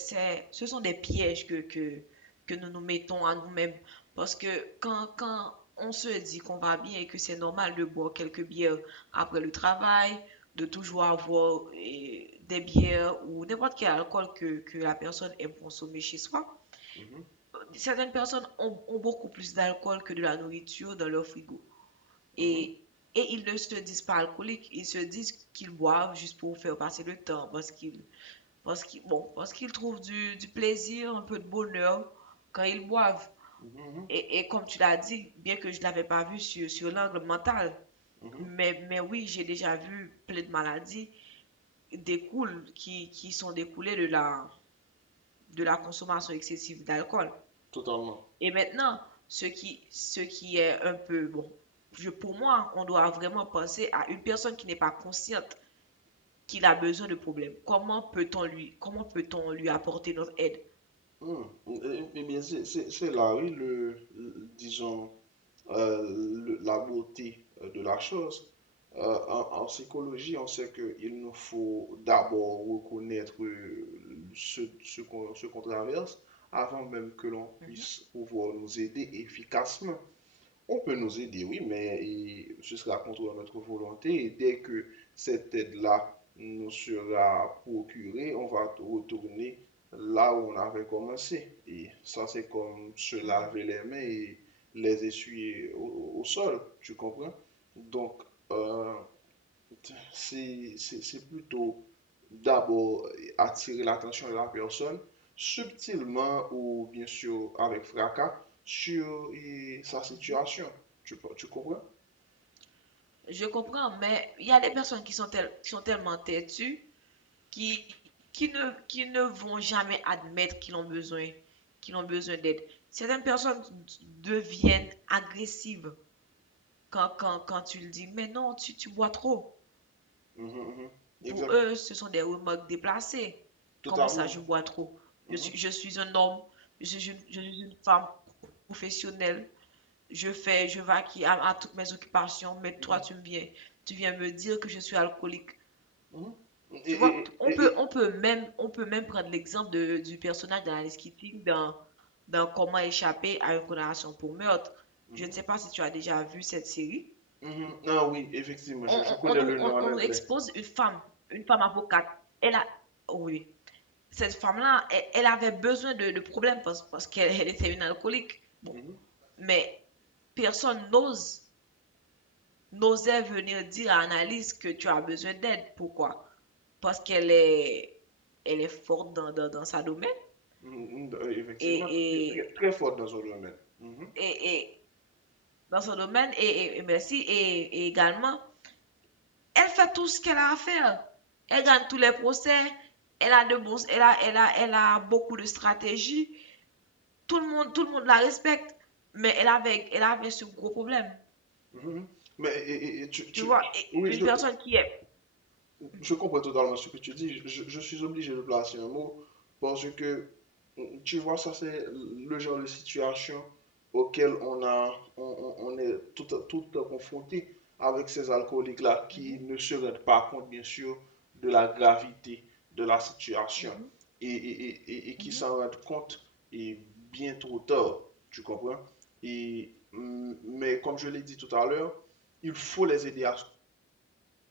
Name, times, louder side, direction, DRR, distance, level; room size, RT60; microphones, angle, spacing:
voice 1, 0.0-2.0 2.5-5.5 5.8-10.2 10.5-16.4 16.8-17.0 17.5-21.6 22.4-22.7 23.1-28.4 28.7-33.5 34.1-37.7 38.4-41.3 41.9-44.5 45.5-47.3 48.4-49.0 49.3-51.5 51.9-55.4 56.5-60.5 77.7-77.8 93.2-93.3 113.3-116.8 117.5-117.8 118.3-121.3 121.8-122.6 122.9-125.9 126.9-129.4 131.3-133.3 133.9-134.9 135.3-136.4 136.8-138.1 138.7-139.4 140.1-145.4 146.9-147.1 147.4-151.7 152.3-154.6 155.2-157.0 158.9-161.0 161.3-162.0 162.4-162.6 163.1-163.4 164.2-168.2 168.6-168.7 169.4-169.7 170.4-171.4 172.7-176.1 176.8-177.8 178.4-180.2 181.6-182.4 184.2-184.6 185.7-188.4 189.5-191.0 191.5-192.7 193.2-196.5 197.3-198.6 199.1-201.2 203.3-204.8 205.9-206.1 225.2-225.4, right 4 dB, 85° right, 7 dB, 1.5 m, -29 dB
voice 2, 33.6-34.1 38.2-38.5 47.7-48.2 61.2-65.1 65.7-68.4 68.9-80.0 80.7-86.1 86.4-89.5 89.9-94.4 94.7-97.3 97.8-98.1 98.5-99.1 99.8-101.7 102.3-105.0 105.4-108.3 108.7-110.7 111.0-111.8 130.4-130.9 131.2-131.5 133.8-134.3 135.3-135.5 142.8-143.0 146.1-146.3 146.7-147.7 155.1-155.4 157.4-160.2 168.7-169.0 180.6-183.5 183.8-184.1 201.7-202.1 202.4-204.3 205.8-209.1 209.6-210.2 210.8-213.4 213.9-217.4 217.8-221.0 221.3-222.4 222.7-223.8 224.2-226.2 226.5-228.0 228.3-228.8 229.2-229.7 229.9-231.9 232.4-233.4, right 3 dB, 40° right, 2 dB, 2.3 m, -32 dB
23.0 x 14.0 x 2.9 m, 0.40 s
head